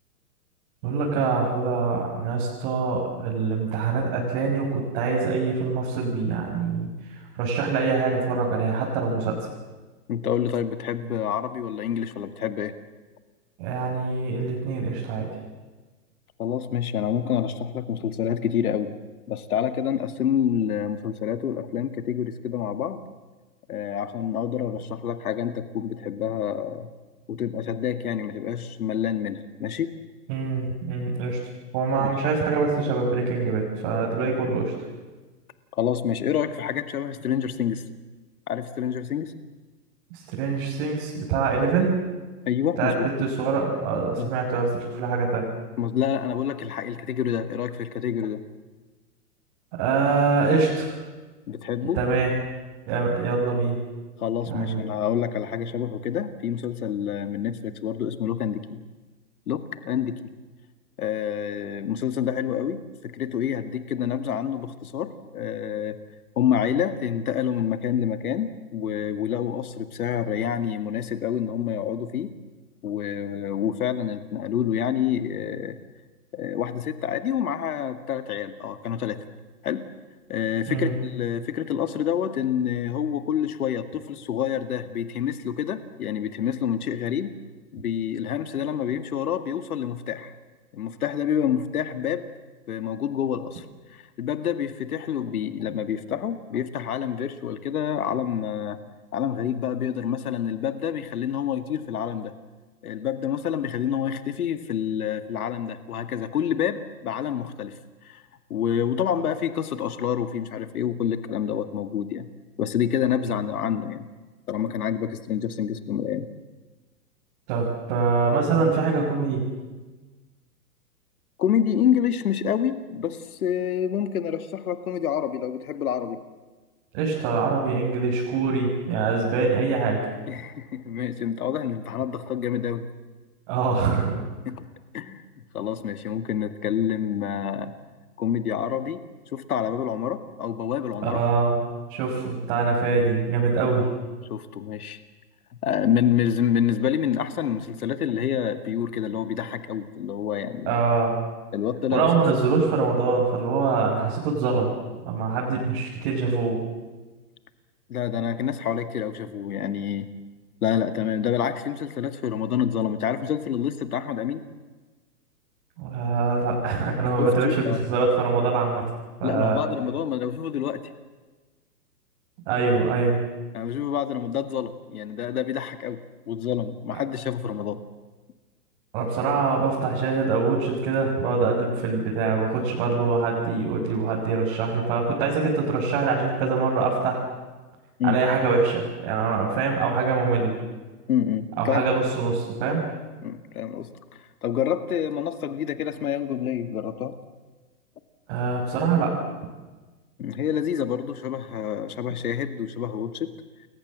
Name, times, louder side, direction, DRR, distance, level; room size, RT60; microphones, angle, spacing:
voice 1, 0.8-9.3 13.6-15.3 30.3-31.4 31.7-34.7 40.3-42.0 42.8-45.5 49.7-50.9 51.9-52.3 52.9-53.8 54.5-54.8 80.7-80.9 117.5-119.4 126.9-130.0 133.5-134.2 141.0-143.9 150.7-151.2 151.9-154.7 155.0-156.6 165.8-168.8 169.2-169.6 172.5-173.2 178.9-187.2 188.0-190.6 191.6-192.8 198.3-199.2, right 4 dB, 35° right, -3 dB, 6.2 m, -24 dB
voice 2, 10.1-12.7 16.4-18.9 19.3-23.0 23.7-26.9 27.3-29.9 32.0-32.1 35.7-37.8 38.5-39.3 42.5-43.1 44.2-44.3 45.8-48.4 51.5-52.0 54.2-58.8 59.5-60.3 61.0-66.0 66.4-72.3 72.8-75.8 76.3-79.2 79.6-79.8 80.3-87.3 87.7-90.3 90.7-92.3 92.7-93.6 93.9-98.8 99.1-102.3 102.8-107.7 108.0-108.2 108.5-112.3 112.6-114.1 114.5-116.3 121.4-126.2 130.3-132.9 134.5-134.7 134.9-135.2 135.5-137.7 138.2-139.0 139.3-141.2 143.6-143.8 144.3-145.0 145.6-150.8 151.5-152.4 157.9-160.1 160.6-164.4 167.2-167.8 169.2-170.9 173.5-177.8 188.0-188.2 191.1-191.8 193.2-193.9 194.2-197.2 200.2-203.3, left 9 dB, 65° left, 10 dB, 2.2 m, -27 dB
29.5 x 23.0 x 7.6 m, 1.3 s
hypercardioid pair, 150°, 48 cm